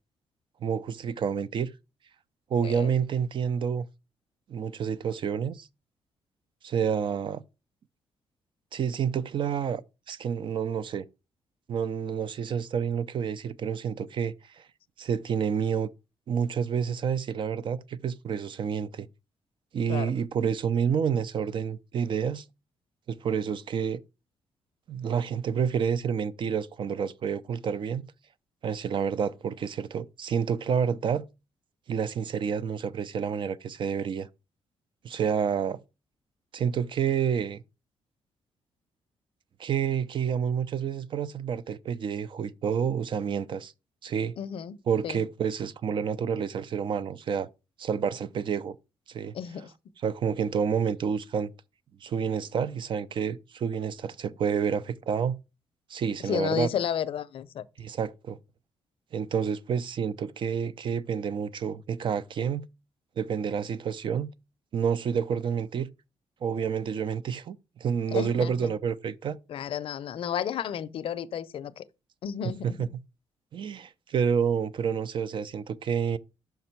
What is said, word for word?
como justificado mentir. Ok. Obviamente entiendo muchas situaciones. O sea, sí, siento que la, es que no, no sé, no, no no sé si eso está bien lo que voy a decir, pero siento que se tiene miedo muchas veces a decir la verdad, que pues por eso se miente. Y, Claro. y por eso mismo, en ese orden de ideas, pues por eso es que la gente prefiere decir mentiras cuando las puede ocultar bien a decir la verdad, porque es cierto, siento que la verdad y la sinceridad no se aprecia de la manera que se debería. O sea, siento que, que, que digamos muchas veces para salvarte el pellejo y todo, o sea, mientas, ¿sí? Ujú, Porque sí. pues es como la naturaleza del ser humano, o sea, salvarse el pellejo, ¿sí? O sea, como que en todo momento buscan su bienestar y saben que su bienestar se puede ver afectado si dicen Si la uno verdad. dice la verdad, exacto. Exacto. Entonces, pues siento que, que depende mucho de cada quien, depende de la situación. No estoy de acuerdo en mentir. Obviamente yo he mentido. No soy la persona perfecta. Claro, no, no, no vayas a mentir ahorita diciendo que. Pero, pero no sé, o sea, siento que,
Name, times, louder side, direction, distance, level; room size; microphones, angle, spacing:
voice 1, 0.6-1.7 2.5-3.9 4.5-5.7 6.6-7.4 8.7-9.8 10.1-11.1 11.7-14.7 15.0-15.9 16.3-19.1 19.7-22.4 23.1-24.0 24.9-28.1 28.6-31.3 31.9-34.3 35.0-35.8 36.5-37.6 39.6-43.7 44.0-44.3 44.9-47.5 47.8-48.8 49.1-49.3 50.0-51.5 52.0-55.4 55.9-56.7 57.8-58.4 59.1-62.7 63.2-64.3 64.7-65.9 66.4-67.6 67.8-69.4 72.6-72.9 73.5-76.2, right 7 dB, 55° right, 0.5 m, -29 dB
voice 2, 2.6-2.9 19.9-20.1 44.4-45.2 49.3-49.7 56.2-57.6 68.1-68.7 69.5-71.8 72.2-72.9, left 9 dB, 65° left, 0.5 m, -32 dB
5.9 x 5.2 x 4.3 m
cardioid pair, 90°, 10 cm